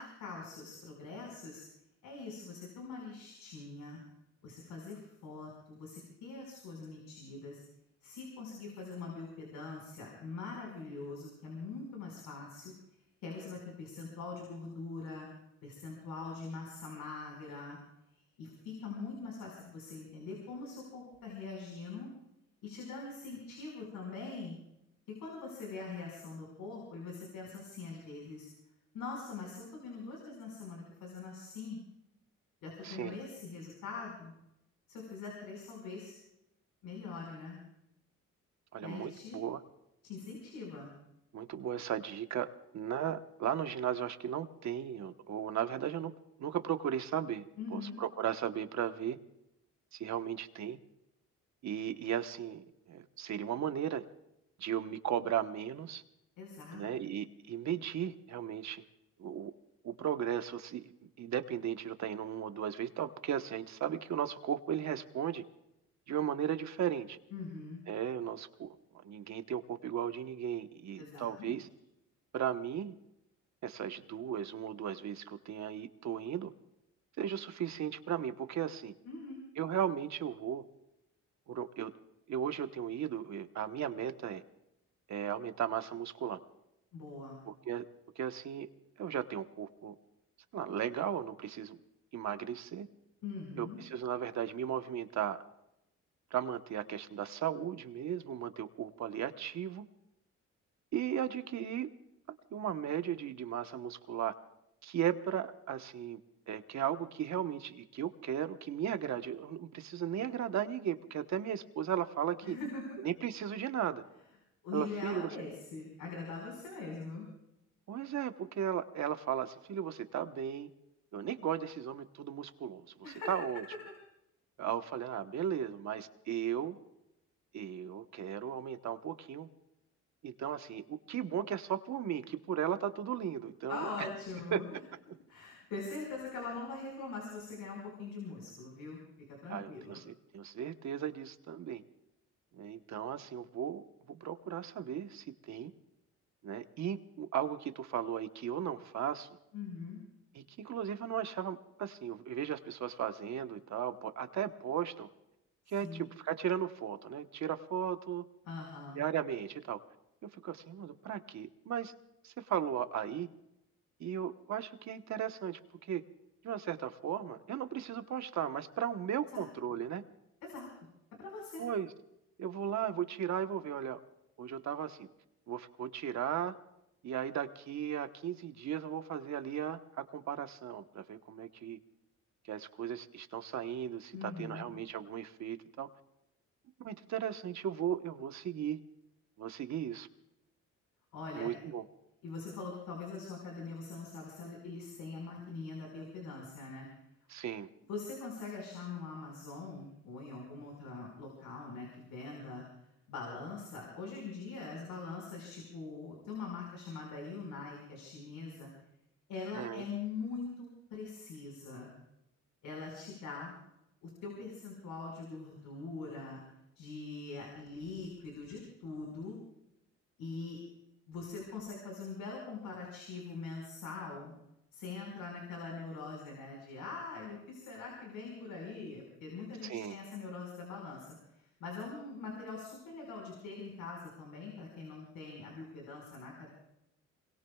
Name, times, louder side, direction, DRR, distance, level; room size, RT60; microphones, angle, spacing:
voice 1, 0.0-1.6 2.0-4.0 4.4-7.6 8.0-12.7 13.2-15.3 15.6-17.8 18.4-22.1 22.6-24.6 25.1-28.5 28.9-31.8 32.6-34.3 34.9-36.2 36.8-37.6 38.8-39.4 40.0-40.9 47.6-48.0 56.4-56.8 67.3-67.8 71.0-71.6 79.0-79.4 86.9-87.5 93.2-93.8 112.4-112.8 114.6-117.3 123.0-123.3 133.7-134.8 135.3-139.0 139.3-140.0 149.5-150.0 155.7-156.0 158.5-159.0 169.3-169.5 170.4-170.7 171.2-171.6 184.1-184.7 191.1-191.6 192.2-196.9 197.9-202.6 203.1-208.7 209.3-211.9 212.6-213.6 214.0-216.4 216.8-219.4 220.2-220.6 221.1-224.3 224.7-236.5, left 4 dB, 90° left, -1 dB, 5.3 m, -43 dB
voice 2, 32.8-33.2 38.7-39.6 41.3-42.5 42.7-46.1 46.4-49.2 49.9-50.8 51.6-54.0 54.6-56.0 56.7-58.8 59.2-59.5 59.8-60.9 61.2-65.4 66.1-67.2 67.9-71.7 72.3-72.9 73.6-76.5 77.2-78.9 79.6-80.6 81.5-81.9 82.3-84.4 85.1-86.4 87.5-87.9 88.2-88.7 89.0-89.9 90.5-91.8 92.1-92.9 93.6-95.4 96.3-99.8 100.9-101.9 102.3-104.4 104.8-106.2 106.5-112.6 113.0-114.0 114.7-115.3 117.9-120.7 121.1-123.6 124.6-126.8 127.5-129.5 130.2-134.1 134.5-134.6 139.5-141.8 142.5-145.7 146.4-149.3 150.3-155.1 155.7-158.2 158.9-159.8 160.2-161.9 162.2-163.3 164.0-165.6 165.9-166.0 166.4-170.0 171.6-171.9 172.4-174.0 174.4-175.1 175.5-176.6 177.0-181.8 182.5-185.9 186.8-188.8 189.4-190.1 191.3-191.8 197.3-197.7 209.5-209.8 229.6-230.0, right 9 dB, 65° right, 9 dB, 1.2 m, -36 dB
27.0 x 22.0 x 2.4 m, 0.83 s
cardioid pair, 90°, 30 cm